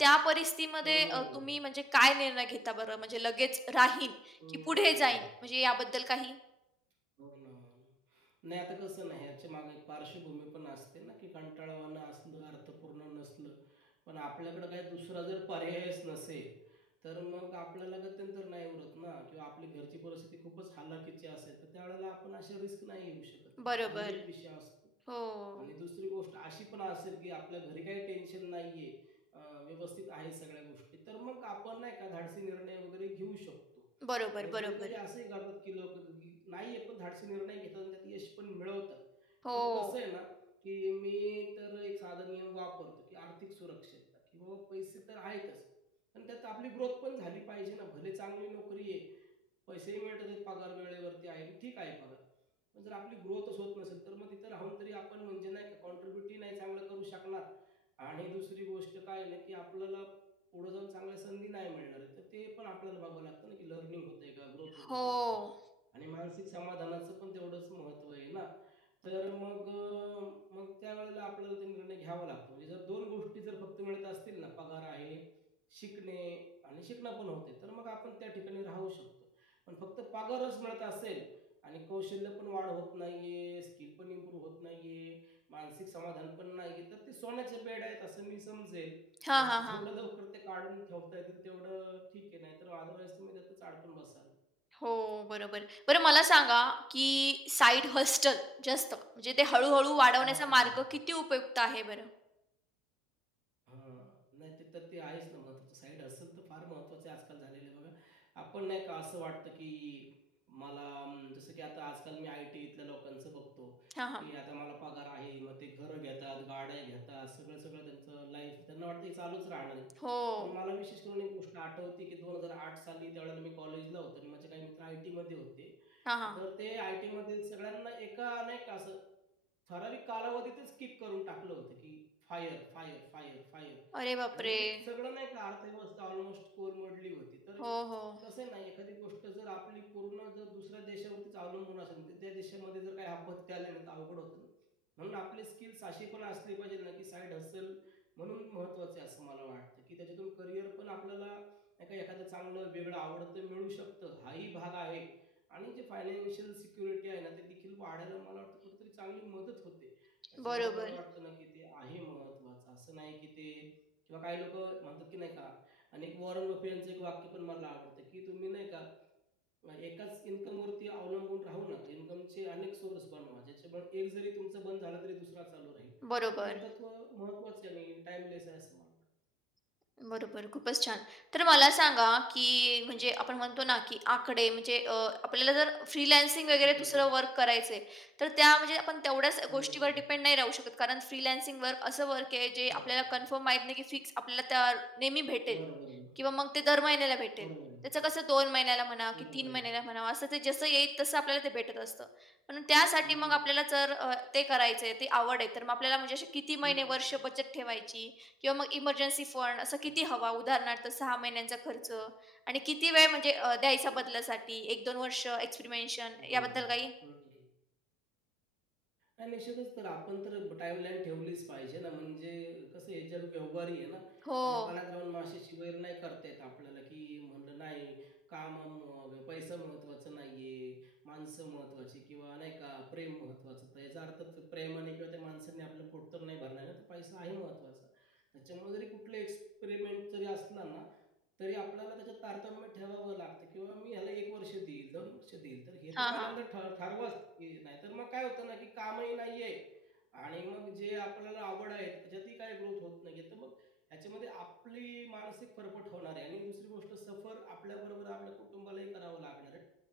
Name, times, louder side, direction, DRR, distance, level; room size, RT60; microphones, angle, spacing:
voice 1, 0.0-4.1 4.7-6.4 23.6-24.1 25.1-25.7 34.0-34.7 39.4-39.9 64.9-65.5 89.2-89.8 94.8-102.1 114.0-114.2 120.0-120.5 126.1-126.4 133.9-134.8 137.6-138.2 160.4-161.0 176.0-176.5 180.0-194.0 194.3-195.6 196.2-197.5 198.0-202.1 202.5-212.1 212.5-216.9 224.3-224.7 246.0-246.3, equal, ahead, 8 dB, 0.8 m, -31 dB
voice 2, 0.8-1.5 4.4-5.2 7.2-24.7 25.6-33.8 34.4-39.0 39.5-40.3 40.6-44.0 44.3-45.6 46.1-49.3 49.7-52.2 52.7-57.5 58.0-60.1 60.5-65.3 65.9-75.2 75.7-79.0 79.4-81.2 81.6-88.9 89.4-94.3 100.2-100.7 103.7-110.1 110.5-119.9 120.4-126.1 126.3-129.0 129.7-133.8 134.3-137.7 138.2-144.5 145.0-149.6 149.9-151.4 151.8-155.1 155.5-159.7 160.0-163.7 164.1-168.9 169.6-175.9 176.4-178.9 186.6-187.0 189.5-190.0 192.7-192.9 195.5-196.2 197.4-197.9 199.1-199.7 203.0-203.4 206.6-206.9 216.2-216.7 217.0-217.5 219.2-241.0 241.4-249.6 250.1-259.6, right 1 dB, 55° right, -1 dB, 2.5 m, -45 dB
10.0 x 7.5 x 3.1 m, 0.87 s
hypercardioid pair, 100°, 3 cm